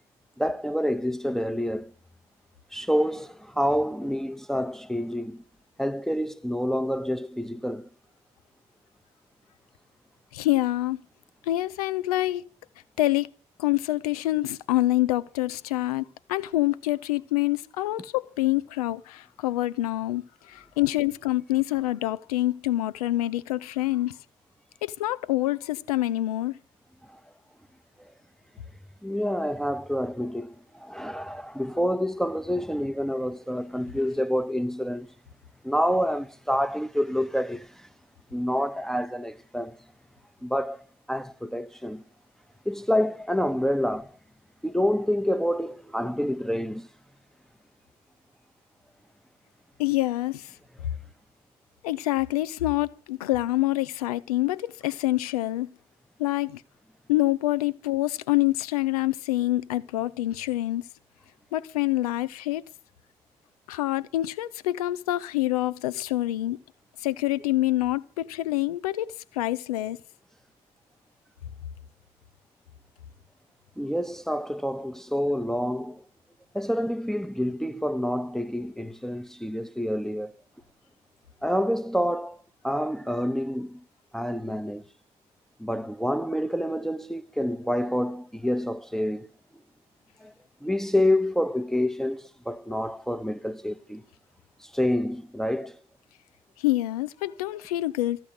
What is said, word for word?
that never existed earlier, shows how needs are changing. Healthcare is no longer just physical. Yeah, yes, and like teleconsultations, online doctors chat, and home care treatments are also being crow- covered now. Insurance companies are adopting to modern medical trends. It's not old system anymore. Yeah, I have to admit it. Before this conversation, even I was uh, confused about insurance. Now I'm starting to look at it not as an expense, but as protection. It's like an umbrella. You don't think about it until it rains. Yes, exactly. It's not glam or exciting, but it's essential. Like, nobody posts on Instagram saying, I brought insurance. But when life hits hard, insurance becomes the hero of the story. Security may not be thrilling, but it's priceless. Yes, after talking so long, I suddenly feel guilty for not taking insurance seriously earlier. I always thought I'm earning, I'll manage. But one medical emergency can wipe out years of saving. We save for vacations but not for medical safety. Strange, right? Yes, but don't feel guilty.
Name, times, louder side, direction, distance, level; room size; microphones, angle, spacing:
voice 1, 0.4-1.9 2.7-5.4 5.8-7.9 27.1-27.2 28.0-28.1 29.0-35.1 35.6-37.9 38.3-39.8 40.4-42.0 42.6-44.1 44.6-46.9 73.8-76.0 76.5-80.3 81.4-82.4 82.6-83.8 84.1-84.8 85.6-89.3 90.2-90.3 90.6-94.0 94.6-95.8, equal, ahead, 0.9 m, -28 dB
voice 2, 10.3-11.0 11.5-12.4 13.0-13.3 13.6-20.2 20.5-24.1 24.8-26.6 49.8-50.5 51.8-55.7 56.2-56.6 57.1-60.8 61.5-62.6 63.7-66.6 67.0-70.0 96.6-98.3, left 16 dB, 75° left, 0.6 m, -26 dB
14.5 x 7.6 x 8.7 m
figure-of-eight pair, 45°, 19 cm